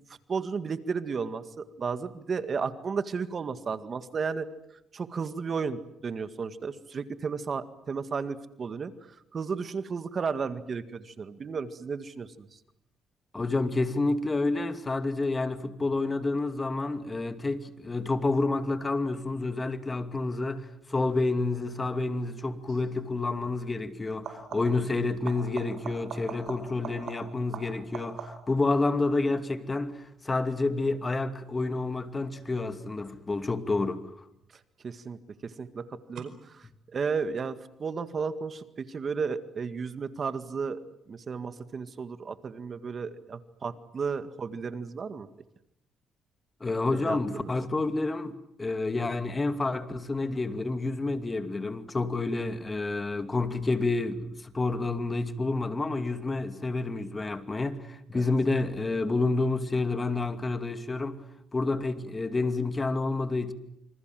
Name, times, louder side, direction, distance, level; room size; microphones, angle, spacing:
voice 1, 0.3-4.5 4.9-12.6 34.8-40.8 41.1-45.3 46.9-47.5 58.1-58.3, right 5 dB, 45° right, 1.9 m, -34 dB
voice 2, 13.3-34.0 46.6-61.2 61.5-63.5, left 3 dB, 25° left, 2.5 m, -29 dB
sound 1, 22.7-22.9 24.1-24.9 25.2-28.6 34.1-34.6 36.2-36.3, right 7 dB, 70° right, 5.0 m, -42 dB
27.5 x 26.0 x 7.7 m
cardioid pair, 90°, 0 cm